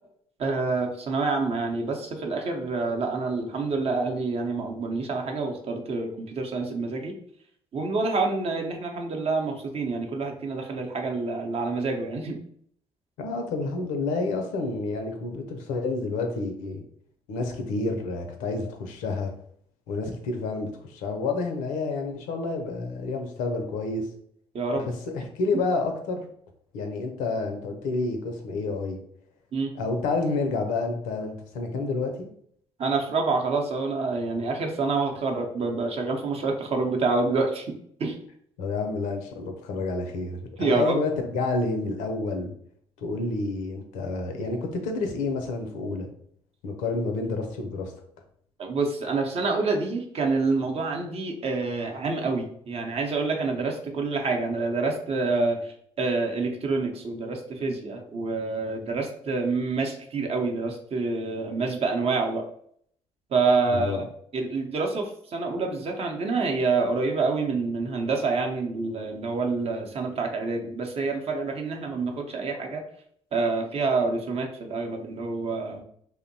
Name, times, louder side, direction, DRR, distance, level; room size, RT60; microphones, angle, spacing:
voice 1, 0.4-7.1 7.7-12.4 24.5-24.9 29.5-29.7 32.8-37.7 38.0-38.2 40.6-41.0 48.6-62.4 63.3-64.1 64.3-72.8 73.3-75.8, right 3 dB, 50° right, 2 dB, 0.7 m, -27 dB
voice 2, 13.2-16.8 17.3-19.3 19.9-24.0 24.8-26.2 26.7-29.0 29.7-32.3 38.6-42.5 43.0-46.1 46.6-47.9 63.7-64.0, left 3 dB, 80° left, 4 dB, 0.5 m, -29 dB
2.7 x 2.1 x 2.6 m, 0.65 s
hypercardioid pair, 55°, 13 cm